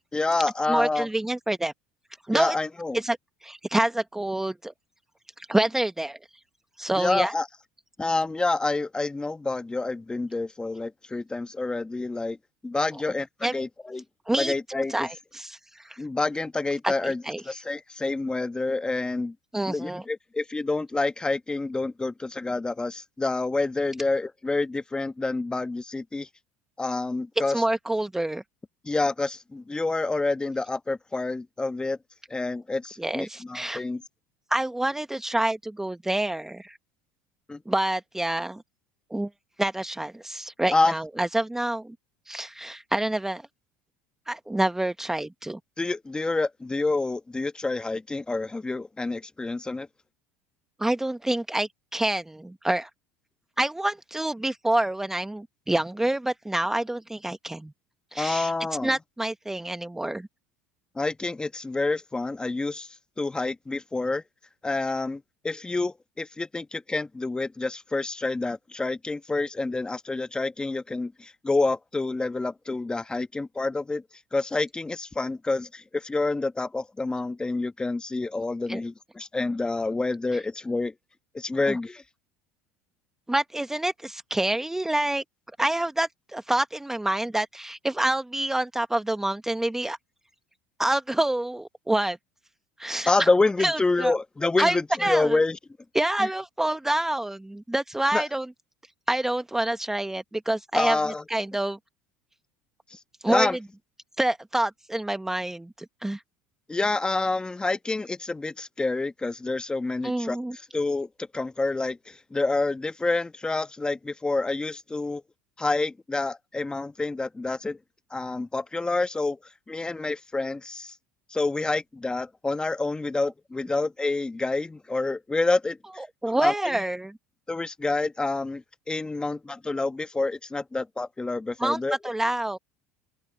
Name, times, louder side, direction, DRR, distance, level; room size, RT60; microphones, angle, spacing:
voice 1, 0.1-1.1 2.3-3.0 7.0-7.5 8.0-12.4 12.6-14.0 14.4-15.1 16.0-19.3 19.6-26.3 26.8-27.6 28.8-32.0 32.3-34.0 37.5-37.6 40.7-40.9 45.8-49.9 58.2-58.9 60.9-64.2 64.6-74.0 74.3-80.9 81.3-82.0 93.0-95.6 96.2-96.3 98.1-98.2 100.7-101.2 102.9-103.0 103.3-103.6 106.7-110.4 110.7-111.1 111.3-115.2 115.6-117.8 118.1-119.4 119.7-120.9 121.3-125.8 126.3-126.8 127.5-132.0, left 3 dB, 15° left, 1.4 m, -28 dB
voice 2, 0.7-1.7 2.3-2.6 2.9-3.2 3.4-4.7 5.4-6.2 6.8-7.3 13.4-13.5 14.3-16.0 16.8-17.4 19.5-20.0 27.5-28.4 33.0-33.8 34.5-36.8 37.7-38.6 39.1-39.3 39.6-41.9 42.3-43.4 44.3-45.6 50.8-52.9 53.6-57.7 58.1-58.5 58.8-60.3 78.7-78.8 80.3-80.4 81.7-81.8 83.3-85.2 85.6-90.0 90.8-92.2 92.8-93.3 93.6-94.1 94.6-95.4 95.9-98.5 99.1-101.0 101.3-101.8 103.2-103.5 104.2-105.7 106.0-106.2 110.0-110.6 126.0-127.1 131.6-132.6, right 1 dB, 5° right, 0.9 m, -27 dB
open air
supercardioid pair, 95°, 6 cm